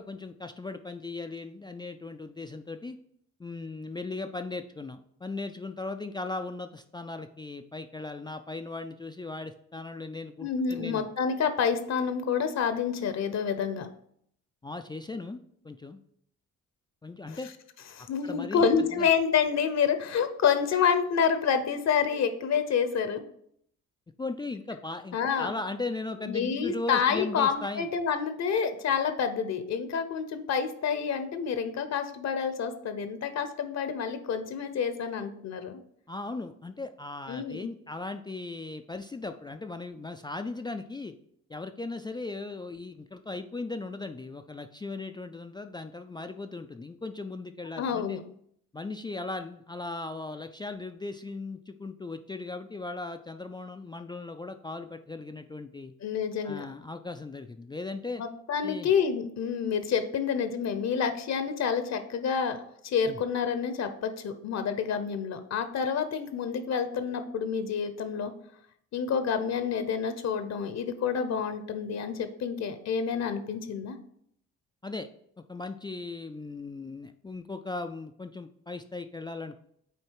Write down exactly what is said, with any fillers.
కొంచెం కష్టపడి పని చేయాలి అనేటువంటి ఉద్దేశంతోటి హ్మ్. మెల్లిగా పని నేర్చుకున్నాం. పని నేర్చుకున్న తర్వాత ఇంకా అలా ఉన్నత స్థానాలకి పైకెళ్ళాలి. నా పైన వాడిని చూసి వాడి స్థానంలో నేను హుహు. కూర్చుంటే నేను మొత్తానికి ఆ పై స్థానం కూడా సాధించారు ఏదో విధంగా. ఆ! చేశాను కొంచెం. కొంచెం అంటే అక్కడ మరీ పెద్ద కొంచెం ఏంటండి మీరు కొంచెం అంటున్నారు ప్రతిసారి ఎక్కువే చేశారు. ఎక్కువంటే ఇంకా పా ఇంకా చాలా ఆ! అంటే నేను పెద్ద ఈ ఎగ్జిక్యూటివ్, స్థాయి సీఎండీ స్థాయి కాంపిటీటివ్ అన్నదే చాలా పెద్దది. ఇంకా కొంచెం పై స్థాయి అంటే మీరింకా కష్టపడాల్సొస్తది. ఇంత కష్టం పడి మళ్ళీ కొంచెమే చేశానంటున్నారు. ఆ! అవును. అంటే ఆ హ్మ్. రేంజ్ అలాంటి పరిస్థితి అప్పుడు. అంటే మనం మనం సాధించడానికి ఎవరికైనా సరే ఈ ఇక్కడితో అయిపోయిందని ఉండదండి. ఒక లక్ష్యం అనేటువంటిది ఉంటది. దాని తర్వాత మారిపోతూ ఉంటుంది. ఇంకొంచెం ముందుకెళ్ళాలి. అంటే అవును. మనిషి అలా అలా లక్ష్యాలు నిర్దేశించుకుంటూ వచ్చాడు కాబట్టి ఇవాళ చంద్రమోహనం మండలంలో కూడా కాలు పెట్టగలిగినటువంటి నిజంగా. ఆహ్, అవకాశం దొరికింది. లేదంటే ఈ మొత్తానికి హ్మ్. మీరు చెప్పింది నిజమే. మీ లక్ష్యాన్ని చాలా చక్కగా హ్మ్. చేరుకున్నారనే చెప్పొచ్చు మొదటి గమ్యంలో. ఆ తర్వాత ఇంక ముందుకు వెళ్తున్నప్పుడు మీ జీవితంలో ఇంకో గమ్యాన్ని ఏదైనా చూడడం, ఇది కూడా బావుంటుంది అని చెప్పి ఇంకే ఏమైనా అనిపించిందా? అదే ఒక మంచి హ్మ్, ఇంకొక కొంచెం పై స్థాయికెళ్ళాలను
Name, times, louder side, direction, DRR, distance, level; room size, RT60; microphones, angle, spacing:
voice 1, 0.0-3.0 3.4-11.1 14.6-16.0 17.0-17.5 18.2-19.1 24.2-27.9 36.1-41.1 41.5-48.2 48.7-55.9 56.4-58.2 58.6-58.9 63.1-63.2 74.8-75.1 75.5-79.6, left 3 dB, 15° left, 6 dB, 0.3 m, -38 dB
voice 2, 10.4-13.9 17.3-17.4 17.9-23.2 25.1-25.5 26.3-35.8 37.3-37.7 47.8-48.2 56.0-56.6 58.2-68.3 68.9-74.0, left 6 dB, 60° left, 10 dB, 0.8 m, -28 dB
6.5 x 4.2 x 4.6 m, 0.68 s
cardioid pair, 90°, 30 cm